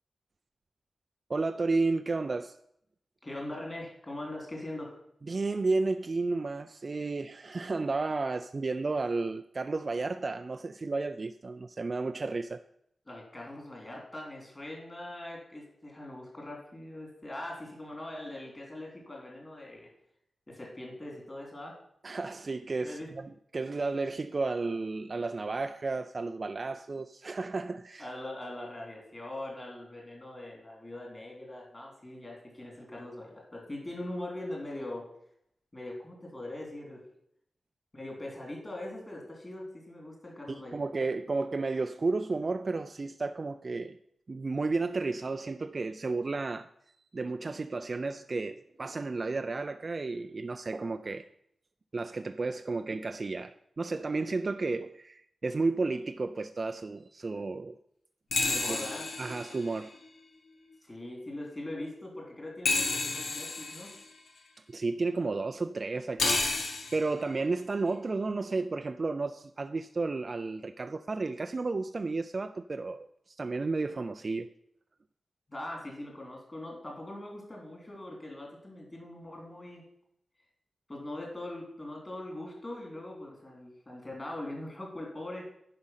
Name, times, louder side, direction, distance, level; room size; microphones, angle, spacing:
voice 1, 1.3-2.5 5.3-12.6 22.0-23.2 23.5-28.1 40.5-44.0 44.3-46.7 47.1-51.2 51.9-57.8 58.4-58.8 59.2-59.9 64.7-66.4 66.9-74.5, right 3 dB, 40° right, 0.3 m, -32 dB
voice 2, 3.2-5.0 13.0-19.9 20.5-21.7 22.8-23.1 28.0-35.0 35.7-37.0 37.9-40.8 58.4-59.1 60.8-63.9 75.5-79.8 80.9-85.5, left 1 dB, 25° left, 2.9 m, -41 dB
sound 1, 58.3-60.1 62.7-64.1 66.2-67.1, left 3 dB, 85° left, 1.3 m, -31 dB
10.5 x 5.0 x 5.6 m
wide cardioid pair, 130°, 0 cm